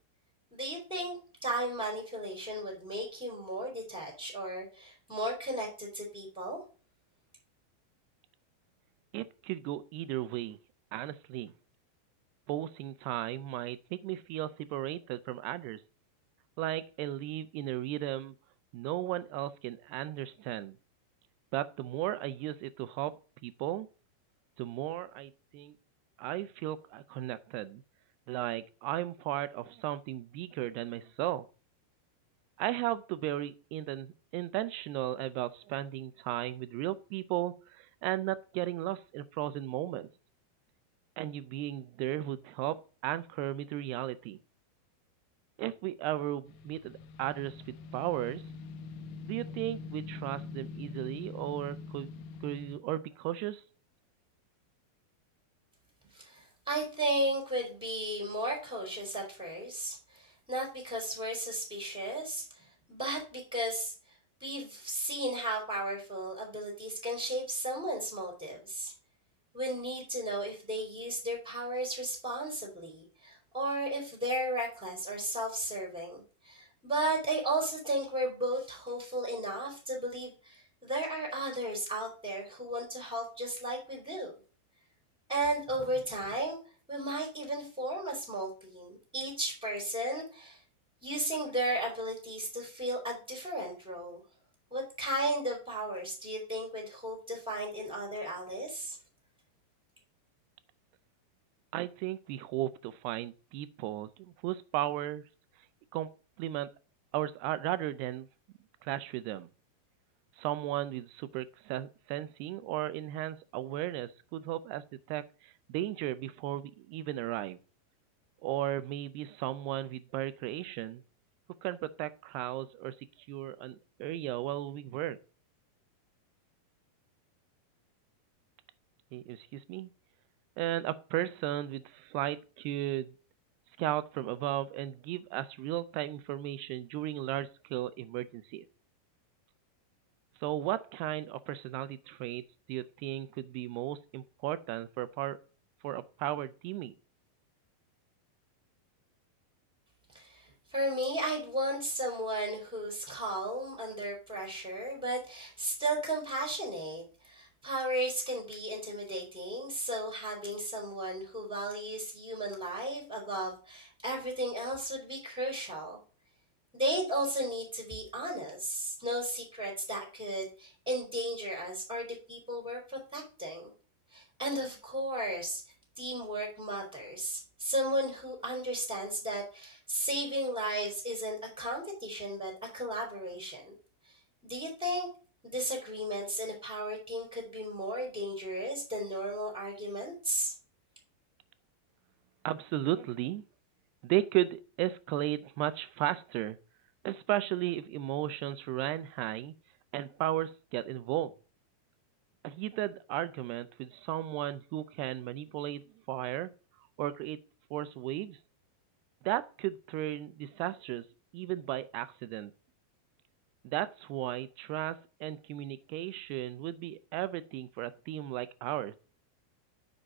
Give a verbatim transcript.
Do you think time manipulation would make you more detached or more connected to people? It could go either way, honestly. Posting time might make me feel separated from others, like I live in a rhythm no one else can understand. But the more I use it to help people, the more I think I feel connected, like I'm part of something bigger than myself. I have to be very inten- intentional about spending time with real people and not getting lost in frozen moments. And you being there would help anchor me to reality. If we ever meet others with powers, do you think we trust them easily or could, could or be cautious? I think we'd be more cautious at first, not because we're suspicious, but because we've seen how powerful abilities can shape someone's motives. We need to know if they use their powers responsibly or if they're reckless or self serving. But I also think we're both hopeful enough to believe there are others out there who want to help just like we do. And over time, we might even form a small team, each person using their abilities to fill a different role. What kind of powers do you think we'd hope to find in other allies? I think we hope to find people whose powers complement ours uh, rather than clash with them. Someone with super sen- sensing or enhanced awareness could help us detect danger before we even arrive. Or maybe someone with barrier creation who can protect crowds or secure an area while we work. Eh, Excuse me? And a person with flight could scout from above and give us real-time information during large-scale emergencies. So what kind of personality traits do you think could be most important for a power, for a power teammate? For me, I'd want someone who's calm under pressure but still compassionate. Powers can be intimidating, so having someone who values human life above everything else would be crucial. They'd also need to be honest, no secrets that could endanger us or the people we're protecting. And of course, teamwork matters. Someone who understands that saving lives isn't a competition but a collaboration. Do you think disagreements in a power team could be more dangerous than normal arguments? Absolutely. They could escalate much faster, especially if emotions run high and powers get involved. A heated argument with someone who can manipulate fire or create force waves, that could turn disastrous even by accident. That's why trust and communication would be everything for a team like ours.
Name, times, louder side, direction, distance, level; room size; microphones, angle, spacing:
voice 1, 0.5-6.6 56.1-63.9 64.4-68.9 69.5-84.3 85.3-86.6 86.9-90.6 91.0-94.2 94.7-99.0 150.1-166.0 166.7-173.7 174.1-175.6 176.0-183.8 184.4-185.1 185.4-190.5, right 1 dB, ahead, 3.7 m, -35 dB
voice 2, 9.1-10.6 10.9-11.5 12.5-15.8 16.6-18.4 18.7-20.8 21.5-23.1 23.4-23.9 24.6-25.7 26.2-27.8 28.3-31.5 32.6-40.1 41.2-42.8 43.0-44.4 45.6-48.4 49.3-52.1 52.4-53.6 101.7-105.2 105.9-106.1 106.4-106.7 107.1-108.3 108.8-109.5 110.4-114.8 115.1-117.6 118.4-121.0 121.6-122.9 123.3-125.2 129.1-129.9 130.6-133.1 133.8-138.7 140.4-142.4 142.7-145.4 145.8-147.0 192.5-193.4 194.0-196.6 197.0-199.5 199.9-201.3 202.4-205.8 206.1-206.5 207.0-207.4 207.7-208.4 209.2-211.0 211.3-212.5 213.6-219.0, right 14 dB, 90° right, 2.7 m, -35 dB
sound 1, 46.5-52.8, left 4 dB, 75° left, 2.3 m, -44 dB
7.8 x 6.3 x 4.0 m
omnidirectional pair, 4.6 m